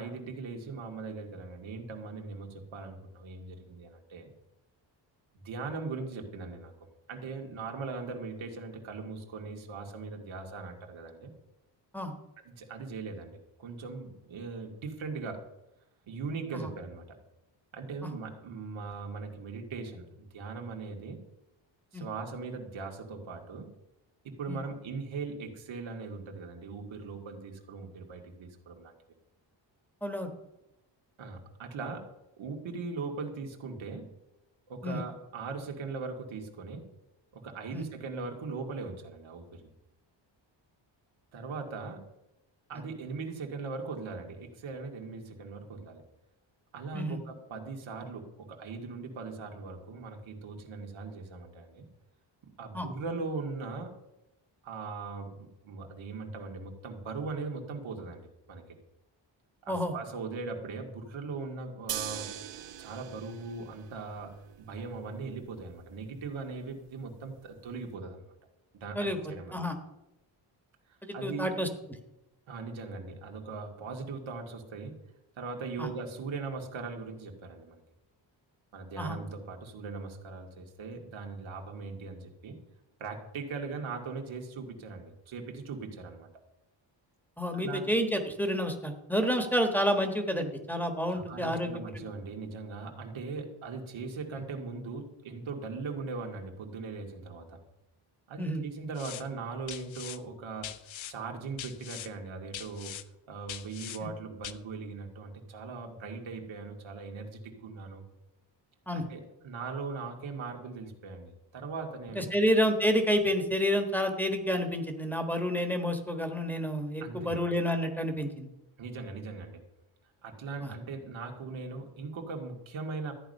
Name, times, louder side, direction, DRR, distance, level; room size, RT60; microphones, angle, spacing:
voice 1, 0.0-4.3 5.3-6.7 7.1-11.3 12.5-15.4 16.1-17.0 17.7-21.2 21.9-23.7 24.2-28.9 31.2-32.1 32.4-34.1 34.7-36.9 37.3-39.7 41.3-42.1 42.7-46.0 46.7-51.9 52.6-53.9 54.6-58.6 59.6-68.2 68.7-69.6 70.9-71.6 72.5-75.0 75.3-77.8 78.7-82.6 83.0-86.3 87.5-87.9 91.1-97.6 98.3-100.7 101.1-103.0 103.3-108.0 108.9-112.3 117.0-117.4 118.8-119.6 120.2-123.1, right 4 dB, 80° right, 2 dB, 2.2 m, -40 dB
sound 1, 61.9-67.9, right 10 dB, 65° right, 1.1 m, -43 dB
voice 2, 71.0-71.7 75.8-75.9 79.0-79.2 87.4-92.0 98.4-98.6 108.9-109.0 112.1-118.5 120.6-120.7, equal, 5° left, 3 dB, 1.4 m, -29 dB
sound 2, 99.0-99.2 99.7-100.2 100.6-101.1 101.6-102.1 102.5-103.0 103.5-104.0 104.4-104.5, left 11 dB, 80° left, 0.9 m, -42 dB
13.5 x 9.4 x 5.5 m, 0.92 s
wide cardioid pair, 135°, 46 cm